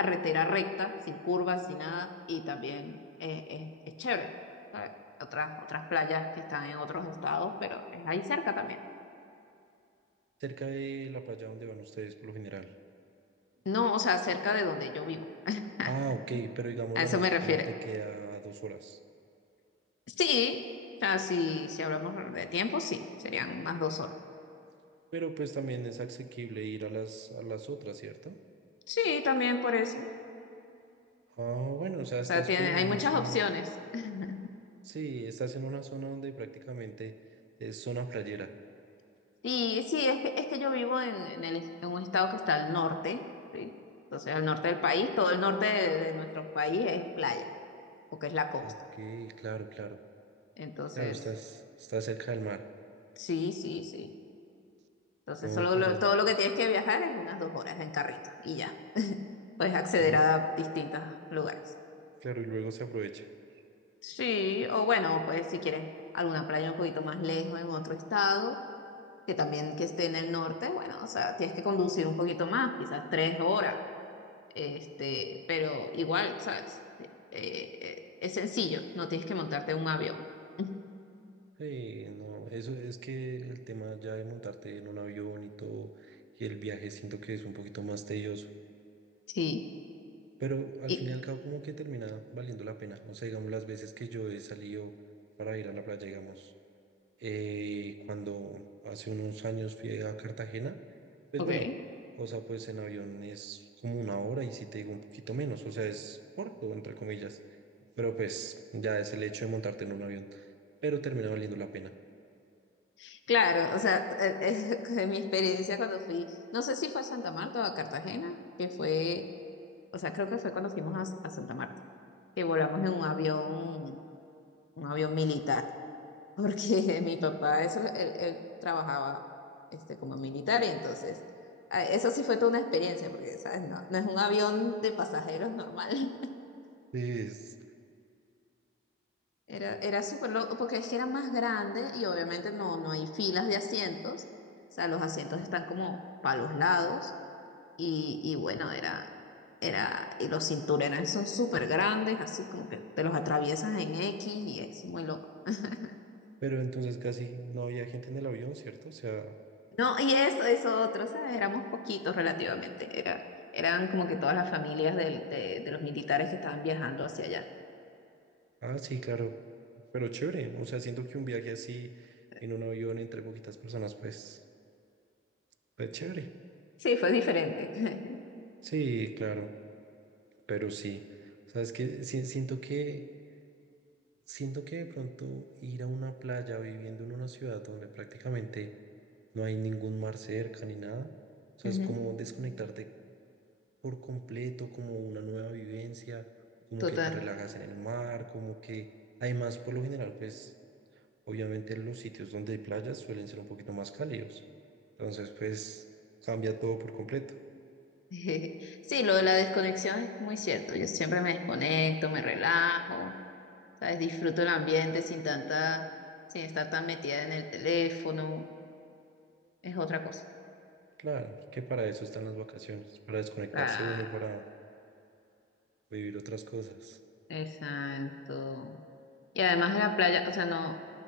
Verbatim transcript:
carretera recta, sin curvas, sin nada, y también es, es, es chévere, ¿sabes? Otras, otras playas que están en otros estados, pero es ahí cerca también. Cerca de la playa donde van ustedes por lo general. No, o sea, cerca de donde yo vivo. Ah, ok, pero digamos A la eso me más cercana te refiero. queda a dos horas. Sí, o sea, si, si hablamos de tiempo, sí, serían más dos horas. Pero pues también es asequible ir a las, a las otras, ¿cierto? Sí, también por eso. Ah, bueno, o sea, O sea, estás tiene, como en hay una muchas zona. opciones. Sí, estás en una zona donde prácticamente es zona playera. Y sí, es que, es que yo vivo en, en el- en un estado que está al norte, ¿sí? Entonces, al norte del país, todo el norte de, de nuestro país es playa, porque es la costa. Ok, claro, claro. Claro, Entonces, estás, estás cerca del mar. sí, sí, sí. Entonces, No, solo lo- pero todo lo que tienes que viajar es unas dos horas en carrito y ya. Puedes acceder no, a distintos lugares. claro, y luego se aprovecha. Sí, o bueno, pues si quieres alguna playa un poquito más lejos en otro estado, que también que esté en el norte, bueno, o sea, tienes que conducir un poquito más, quizás tres horas, este, pero igual, ¿sabes? Eh, eh, es sencillo, no tienes que montarte en un avión. Sí, no, eso es que el tema ya de montarte en un avión y todo, y el viaje siento que es un poquito más tedioso. Sí, Pero al fin y y al cabo como que termina valiendo la pena. O sea, digamos, las veces que yo he salido para ir a la playa, digamos, eh, cuando hace unos años fui a Cartagena, pues bueno, ok. o sea, pues en avión es como una hora y si te digo un poquito menos, o sea, es corto, entre comillas, pero pues ya es el hecho de montarte en un avión, pero termina valiendo la pena. Claro, o sea, eh, eh, de mi experiencia cuando fui, no sé si fue a Santa Marta o a Cartagena, que fue, o sea, creo que fue cuando fuimos a, a Santa Marta, que volamos en un avión, un avión militar, porque mi papá, eso, él, él trabajaba este, como militar y entonces, ah, eso sí fue toda una experiencia, porque, ¿sabes? No, no es un avión de pasajeros normal. Es, Era, era súper loco, porque es que era más grande y obviamente no, no hay filas de asientos, o sea, los asientos están como para los lados y, y bueno, era, era, y los cinturones son súper grandes, así como que te los atraviesas en X y es muy loco. pero entonces casi no había gente en el avión, ¿cierto? O sea, No, y eso, eso otro, ¿sabes? Éramos poquitos relativamente, era, eran como que todas las familias del- de, de los militares que estaban viajando hacia allá. ah, sí, claro, pero chévere, o sea, siento que un viaje así en un avión entre poquitas personas, pues, pues chévere. Sí, fue diferente. Sí, claro, pero sí, sabes que siento que siento que de pronto ir a una playa viviendo en una ciudad donde prácticamente no hay ningún mar cerca ni nada, o sea, es Ujú. como desconectarte por completo, como una nueva vivencia, como que te Total. relajas en el mar, como que además por lo general, pues obviamente los sitios donde hay playas suelen ser un poquito más cálidos, entonces pues cambia todo por completo. Sí, lo de la desconexión es muy cierto. Yo siempre me desconecto, me relajo, ¿sabes? Disfruto el ambiente sin tanta, sin estar tan metida en el teléfono. Es otra cosa. Claro, que para eso están las vacaciones, para desconectarse uno y Claro, para vivir otras cosas. exacto. Y además de la playa, o sea, no.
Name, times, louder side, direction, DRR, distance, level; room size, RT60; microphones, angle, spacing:
voice 1, 0.0-3.7 4.0-4.3 4.7-4.9 5.3-8.8 13.7-15.9 17.0-17.7 20.2-20.6 21.0-24.1 28.9-30.1 32.3-34.5 39.4-43.2 43.5-43.7 44.1-47.5 48.1-48.7 50.6-51.2 53.2-54.1 55.3-59.2 59.6-61.6 64.0-65.9 66.1-68.6 69.3-73.8 74.6-80.2 80.6-80.7 89.3-89.6 90.9-91.0 101.4-101.7 113.0-116.2 116.5-119.3 119.9-121.7 122.4-124.0 124.8-125.7 126.4-128.4 128.6-129.2 129.7-131.2 131.7-136.1 139.5-144.2 144.8-146.0 146.2-147.1 147.8-149.0 149.6-155.2 155.5-156.0 159.8-163.2 163.5-167.4 176.8-178.2 191.6-192.0 196.8-197.2 208.1-213.2 213.8-215.9 216.3-218.5 219.6-220.2 223.5-224.0 227.3-228.8 229.3-230.8, left 5 dB, 75° left, 10 dB, 0.5 m, -31 dB
voice 2, 10.4-12.7 15.8-17.6 17.9-19.0 25.1-28.4 31.4-33.4 34.8-37.1 37.6-38.5 48.6-50.0 51.0-52.6 55.4-56.0 60.0-60.2 62.2-63.3 81.6-88.5 90.4-94.9 95.4-96.5 97.2-100.8 101.3-101.7 102.2-107.4 108.0-110.4 110.8-111.9 136.9-137.5 156.4-159.3 168.6-169.3 169.9-172.1 172.4-174.4 175.8-176.3 178.6-179.5 180.5-183.1 184.3-188.7 189.3-191.1 191.6-192.9 193.8-196.2 196.7-198.9 199.2-200.5 201.3-204.4 205.0-205.8 206.2-207.3 221.0-224.4 225.9-227.0, right 4 dB, 60° right, 11 dB, 0.4 m, -37 dB
11.0 x 6.3 x 4.5 m, 2.6 s
head